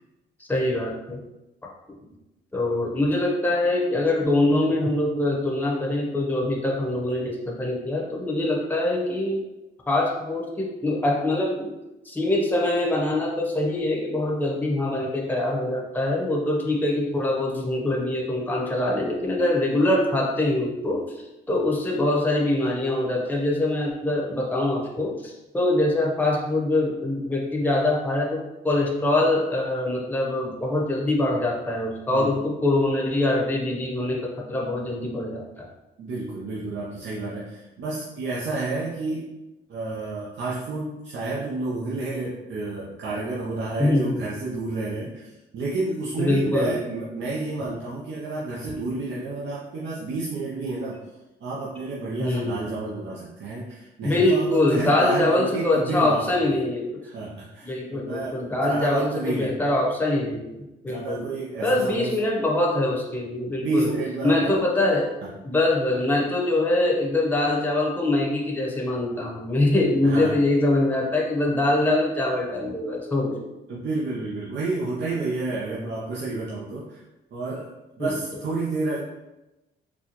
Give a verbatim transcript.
सही बात है। तो मुझे लगता है कि अगर दोनों में हम लोग तुलना करें तो जो अभी तक हम लोगों ने डिस्कशन किया, तो मुझे लगता है कि फास्ट फूड की मतलब सीमित समय में बनाना तो सही है कि बहुत जल्दी हाँ बन के तैयार हो जाता है, वो तो ठीक है कि थोड़ा बहुत भूख लगी है तो हम काम चला लें, लेकिन अगर रेगुलर खाते हैं उसको तो उससे बहुत सारी बीमारियां हो जाती हैं। अब जैसे मैं अगर बताऊं आपको, तो जैसे फास्ट फूड जो व्यक्ति ज्यादा खा रहा है तो कोलेस्ट्रॉल अ, मतलब बहुत जल्दी बढ़ जाता है उसका, और उसको कोरोनरी आर्टरी डिजीज होने का खतरा बहुत जल्दी बढ़ जाता है। बिल्कुल बिल्कुल, आपकी सही बात है। बस ये ऐसा है कि फास्ट फूड शायद उन लोगों के लिए अ, कारगर हो रहा है जो घर से दूर रह रहे हैं। लेकिन उसमें भी बिल्कुल। मैं मैं ये मानता हूँ कि अगर आप घर से दूर भी रह रहे हो और आपके पास बीस मिनट भी है ना, आप अपने लिए बढ़िया सा हम्म। दाल चावल बना सकते हैं। नहीं तो आप बिल्कुल, अगर दाल बाहर चावल से जाके तो कुछ भी अच्छा मंगाओ। ऑप्शन ही नहीं है कुछ। हाँ, बिल्कुल उतना बिल्कुल, दाल ज्यादा चावल वक्त से तो नहीं बेहतर लगता, ऑप्शन ही नहीं है। ज्यादा बिल्कुल। कोई ऐसा बस बीस समय, मिनट बहुत है उसके लिए, बीस बिल्कुल। मिनट में मैं आपका। तो पता है, हाँ, बस बस मैं तो जो है एकदम दाल चावल को मैगी की जैसे मानता हूँ मैं मुझे तो हाँ, यही समझ में आता है कि बस दाल डालो चावल डाल दो बस हो गया। बिल्कुल बिल्कुल, वही होता ही वही है अगर मैं आपको सही बताऊं तो। और बस बिल्कुल। थोड़ी देर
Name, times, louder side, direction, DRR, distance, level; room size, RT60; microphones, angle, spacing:
voice 1, 0.4-1.2 2.5-9.4 9.9-11.7 12.0-35.7 43.8-44.2 46.2-46.7 52.2-52.8 54.0-56.9 57.6-61.2 61.6-63.9 64.2-65.1 65.4-73.4 78.0-78.2, left 1 dB, 10° left, -2 dB, 0.8 m, -24 dB
voice 2, 36.0-39.3 39.7-51.0 51.4-56.2 56.4-56.6 57.0-59.7 60.9-62.3 63.6-64.6 65.2-65.3 70.0-70.4 73.7-77.0 77.3-77.7 78.0-79.0, right 3 dB, 65° right, -6 dB, 0.7 m, -30 dB
4.2 x 2.2 x 2.9 m, 0.99 s
cardioid pair, 90°, 20 cm